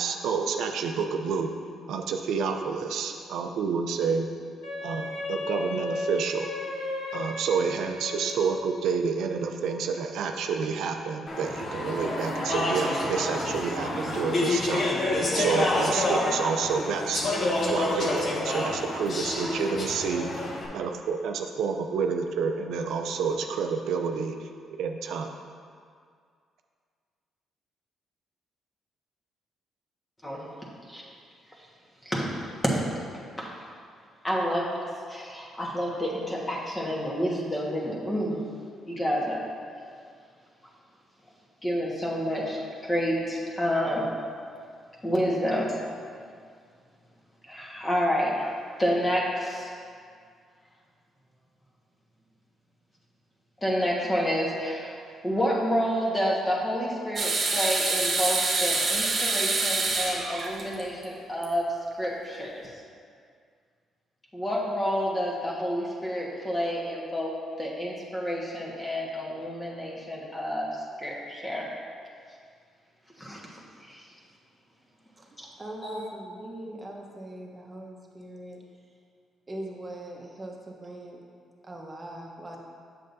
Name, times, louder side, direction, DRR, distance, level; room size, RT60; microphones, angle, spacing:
voice 1, 0.0-1.5 1.9-4.2 4.8-6.5 7.1-15.0 15.3-17.3 17.7-20.3 20.7-24.5 24.8-25.4, right 5 dB, 80° right, 4 dB, 0.4 m, -29 dB
Wind instrument woodwind instrument, 4.6-8.7, left 2 dB, 75° left, 1.4 m, -34 dB
Speech / Chatter, 11.3-20.7, left 1 dB, 50° left, 1.0 m, -28 dB
voice 2, 30.2-30.5 30.9-31.1 32.0-32.3 32.6-32.8 33.4-33.5 34.2-34.8 35.1-38.4 38.9-39.4 41.6-44.1 45.0-45.8 47.5-48.5 48.8-49.7 53.6-62.6 64.3-70.7 71.0-71.7 73.2-73.4 73.8-74.0 75.4-75.5 75.8-76.0, equal, 20° left, -3 dB, 1.4 m, -29 dB
sound 1, 57.2-61.0 61.4-61.5 62.6-62.7, right 3 dB, 50° right, 1.3 m, -26 dB
voice 3, 75.6-78.6 79.5-81.2 81.6-82.6, right 1 dB, 25° right, 0 dB, 1.0 m, -40 dB
7.5 x 6.7 x 2.6 m, 2.1 s
cardioid pair, 90°, 0 cm